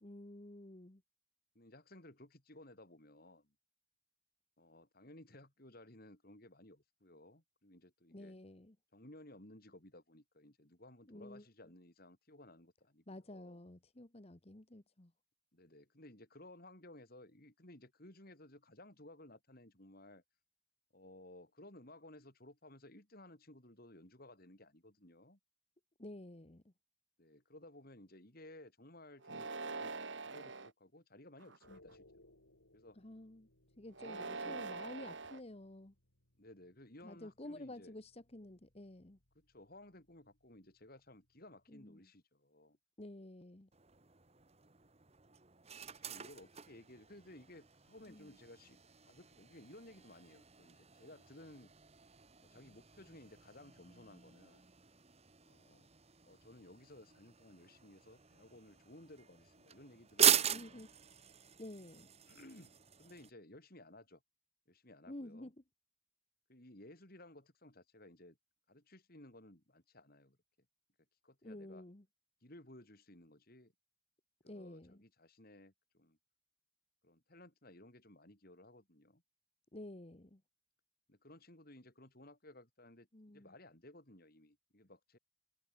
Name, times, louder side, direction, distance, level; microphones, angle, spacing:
voice 1, 0.0-1.0 8.1-8.8 11.1-11.4 13.1-15.1 26.0-26.7 32.9-33.5 33.8-35.9 37.0-39.2 41.7-42.1 43.0-43.7 48.1-48.3 60.5-60.9 61.6-62.1 65.1-65.5 71.4-72.0 74.5-75.0 79.7-80.4 83.1-83.5, left 1 dB, 30° left, 1.2 m, -51 dB
voice 2, 1.6-3.5 4.6-8.4 8.9-13.6 15.5-20.2 20.9-25.4 27.2-30.0 30.2-32.3 32.7-33.0 34.0-34.6 36.4-38.0 39.4-42.8 45.8-51.7 52.4-54.7 55.4-55.9 56.2-60.9 62.3-64.2 64.7-65.5 66.5-68.4 68.7-70.4 71.2-71.8 72.4-73.7 74.4-76.2 77.0-79.2 81.1-85.2, left 1 dB, 45° left, 3.5 m, -58 dB
sound 1, 29.2-30.7 31.4-31.9 33.9-35.4, right 3 dB, 60° right, 1.8 m, -44 dB
sound 2, 31.6-41.8, left 1 dB, 75° left, 6.8 m, -69 dB
sound 3, 43.7-63.3, right 9 dB, 30° right, 1.6 m, -41 dB
head